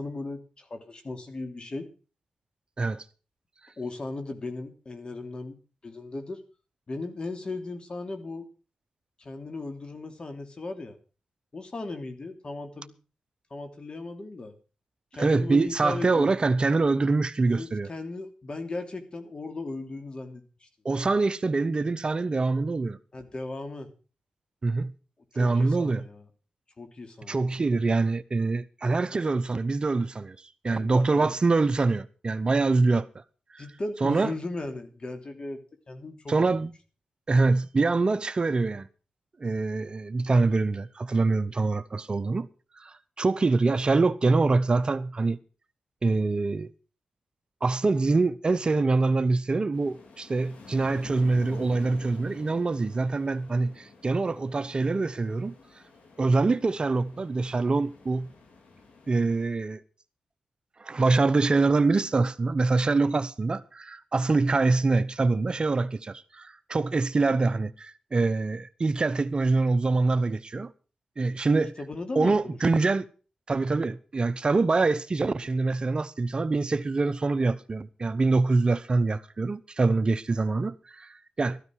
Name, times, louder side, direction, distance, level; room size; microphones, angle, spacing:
voice 1, 0.0-1.9 3.8-5.6 5.8-6.4 6.9-8.5 9.2-11.0 11.5-12.9 13.5-14.5 15.1-16.3 17.5-20.7 23.1-23.9 25.4-26.3 26.8-27.8 30.7-31.3 33.6-36.5 71.4-72.6 75.5-75.6, left 2 dB, 45° left, 2.9 m, -37 dB
voice 2, 15.2-17.9 20.8-23.0 24.6-24.9 25.4-26.1 27.3-30.4 30.6-33.2 33.5-33.6 34.0-34.3 36.3-36.7 37.3-38.9 39.4-42.5 42.8-45.4 46.0-46.7 47.6-55.5 56.2-58.3 59.1-59.8 60.8-70.7 71.2-71.7 72.1-73.0 73.5-81.6, right 3 dB, 40° right, 0.8 m, -25 dB
sound 1, 49.7-59.5, left 4 dB, 80° left, 3.8 m, -48 dB
13.5 x 13.5 x 4.7 m
cardioid pair, 60°, 2 cm